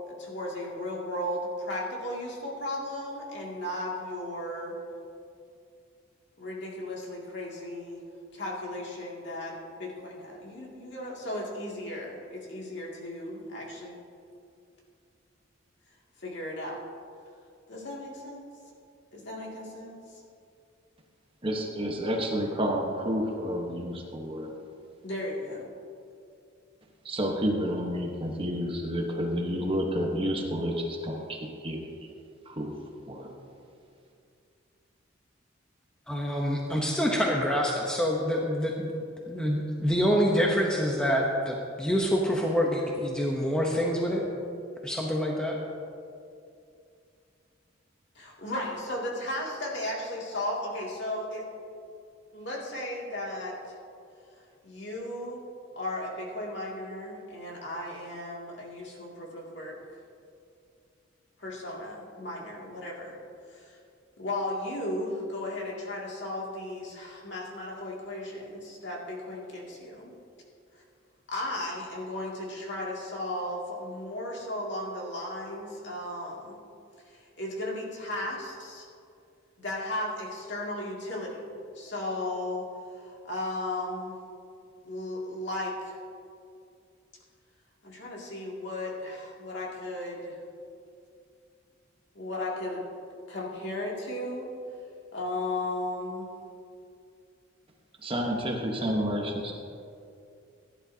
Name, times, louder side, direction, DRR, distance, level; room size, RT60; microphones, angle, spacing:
voice 1, 0.1-4.7 6.4-8.0 8.3-14.0 16.2-16.8 17.7-18.4 19.1-20.2 25.0-25.7 48.1-51.4 52.3-53.6 54.6-55.4 55.8-59.8 61.4-63.1 63.5-63.8 64.2-70.1 70.7-70.8 71.3-76.6 77.1-78.9 79.6-82.7 82.9-84.1 84.8-86.0 87.8-90.4 92.1-92.8 93.3-94.5 95.1-96.3, left 1 dB, 60° left, -3 dB, 2.4 m, -35 dB
voice 2, 21.4-24.5 27.0-31.9 32.4-32.7 33.1-33.3 98.0-99.5, equal, 25° right, 1 dB, 1.1 m, -30 dB
voice 3, 36.1-44.2 44.8-45.6, equal, 5° left, -2 dB, 0.8 m, -26 dB
16.0 x 10.5 x 2.8 m, 2.5 s
head